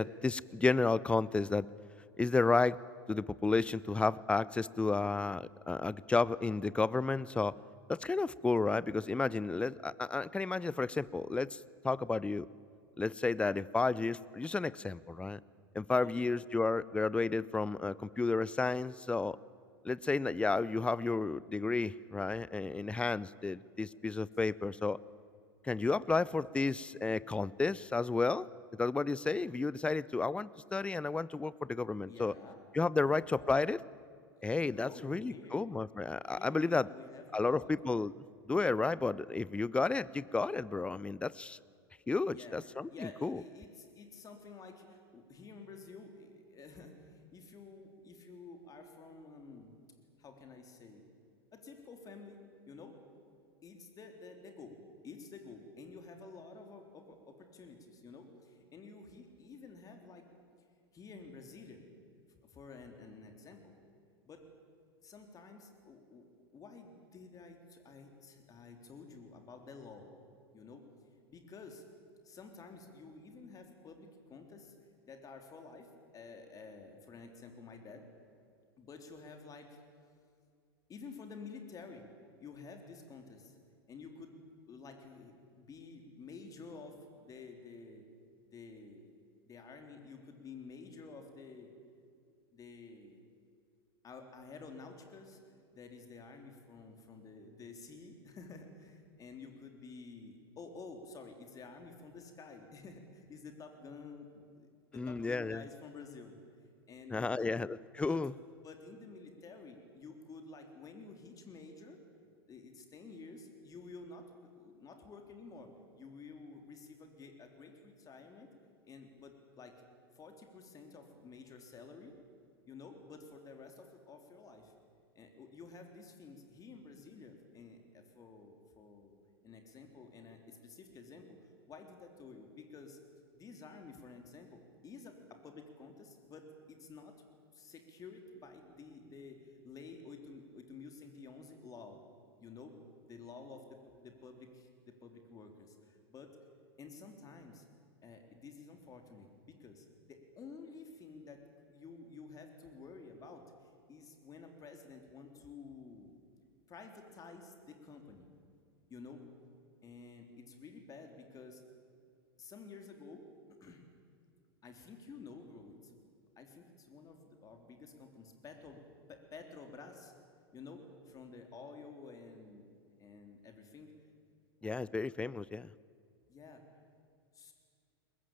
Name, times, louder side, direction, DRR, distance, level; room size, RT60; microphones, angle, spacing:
voice 1, 0.0-1.7 2.2-2.8 3.1-7.5 7.9-12.5 13.0-15.4 15.7-19.4 19.8-25.0 25.6-28.5 28.8-32.3 32.7-33.8 34.4-36.9 37.3-38.1 38.5-41.6 42.1-43.4 105.0-105.6 107.1-108.3 174.6-175.7, left 3 dB, 10° left, 21 dB, 0.5 m, -32 dB
voice 2, 16.0-16.3 32.1-32.6 33.0-33.5 34.7-35.6 36.2-38.0 42.3-42.6 42.9-49.7 50.2-51.0 51.5-53.0 53.6-54.8 55.0-60.3 60.9-61.8 62.3-63.7 64.2-64.4 65.0-66.3 66.5-70.1 70.5-70.8 71.3-71.8 72.2-74.7 75.1-78.0 78.8-79.8 80.9-82.0 82.4-83.6 83.9-84.4 84.7-88.0 88.5-89.1 89.4-91.7 92.5-93.2 94.0-95.4 95.7-106.3 106.9-107.5 108.0-108.2 108.6-112.0 112.5-115.7 115.9-118.5 118.9-119.7 120.1-122.1 122.7-124.7 125.1-129.1 129.4-133.0 133.3-137.1 137.5-142.0 142.4-142.7 143.1-146.3 146.8-147.6 148.0-156.1 156.7-158.3 158.9-159.2 159.8-161.6 162.4-163.2 163.6-163.8 164.6-166.0 166.4-168.8 169.1-170.1 170.5-172.7 173.0-173.9 174.6-174.7 176.3-176.6 177.3-177.5, left 4 dB, 25° left, 5 dB, 3.6 m, -51 dB
22.5 x 21.0 x 9.0 m, 2.3 s
figure-of-eight pair, 90°, 13 cm